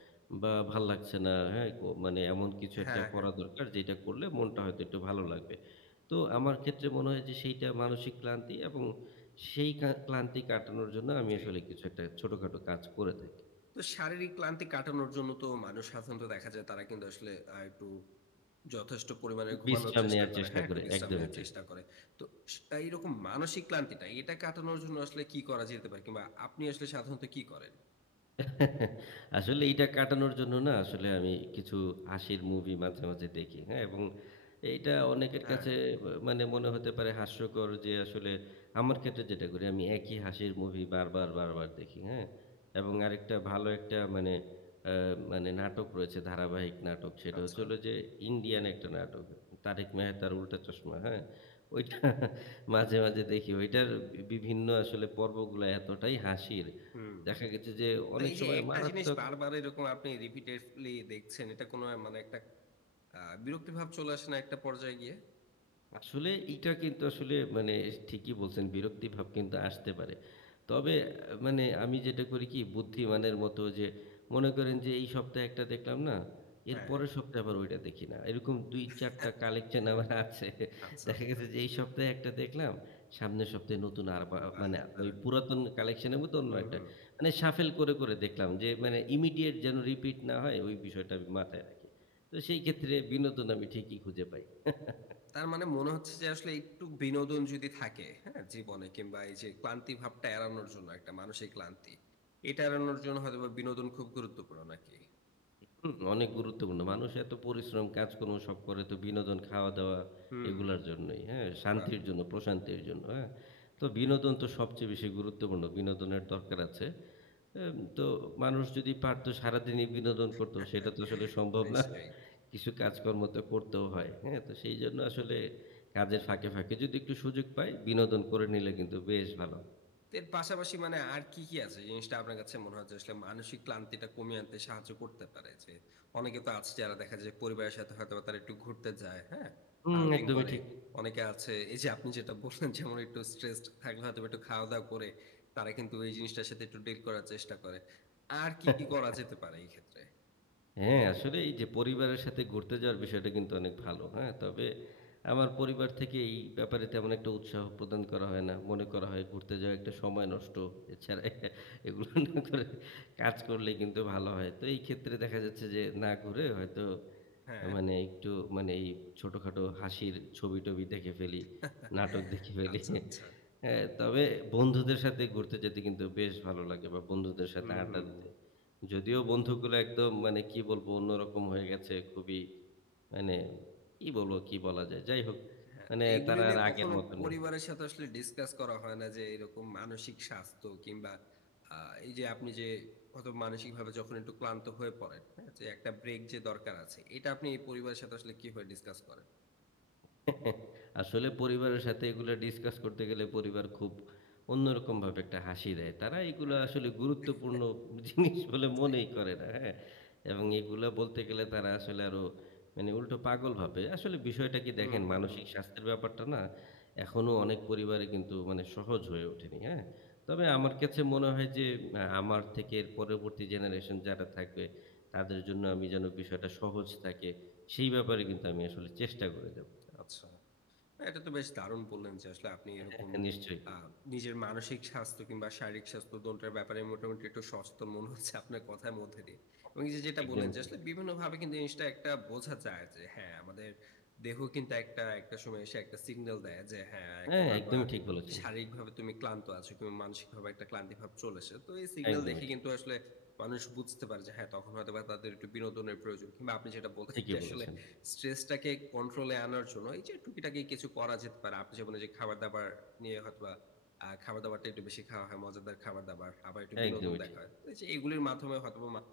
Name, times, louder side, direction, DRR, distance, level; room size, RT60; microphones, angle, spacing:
voice 1, 0.3-5.4 6.1-8.9 9.4-13.3 19.6-21.4 28.4-38.4 38.7-42.3 42.7-44.4 44.8-49.4 49.6-56.7 57.3-59.2 65.9-73.9 74.3-76.3 76.7-82.8 83.1-86.6 87.2-91.7 92.3-94.7 105.8-110.1 110.4-116.9 117.5-121.9 122.2-125.5 125.9-129.6 139.8-140.6 150.8-167.0 167.6-171.4 171.9-173.3 173.6-178.1 178.8-182.5 183.1-183.6 184.0-185.4 185.9-187.3 200.4-200.5 200.9-203.9 204.5-212.3 212.8-219.8 220.3-224.7 225.1-227.3 227.7-229.6 233.1-233.6 240.3-240.5 247.3-248.4 252.0-252.4 257.1-257.8 266.8-267.2, left 3 dB, 75° left, 14 dB, 1.0 m, -35 dB
voice 2, 2.8-3.3 11.3-11.5 13.7-18.1 18.6-27.8 35.4-35.8 47.3-47.7 56.9-57.5 58.2-62.4 63.1-65.2 76.7-77.0 78.9-79.3 80.8-81.2 84.4-85.2 86.5-86.9 95.3-102.0 102.4-105.1 110.3-110.7 111.8-111.9 120.6-120.7 121.0-121.3 121.6-122.1 130.1-139.5 139.9-140.6 140.9-148.0 148.3-150.1 167.5-167.8 171.6-171.7 172.1-172.4 172.7-173.3 177.6-178.3 185.7-191.2 191.6-192.9 193.1-199.3 206.5-206.7 214.8-215.4 230.1-230.4 231.0-233.2 233.7-239.4 239.7-247.9 248.3-253.0 253.4-263.6 264.0-269.0, left 4 dB, 55° left, 15 dB, 0.8 m, -41 dB
22.5 x 14.0 x 9.3 m, 1.2 s
head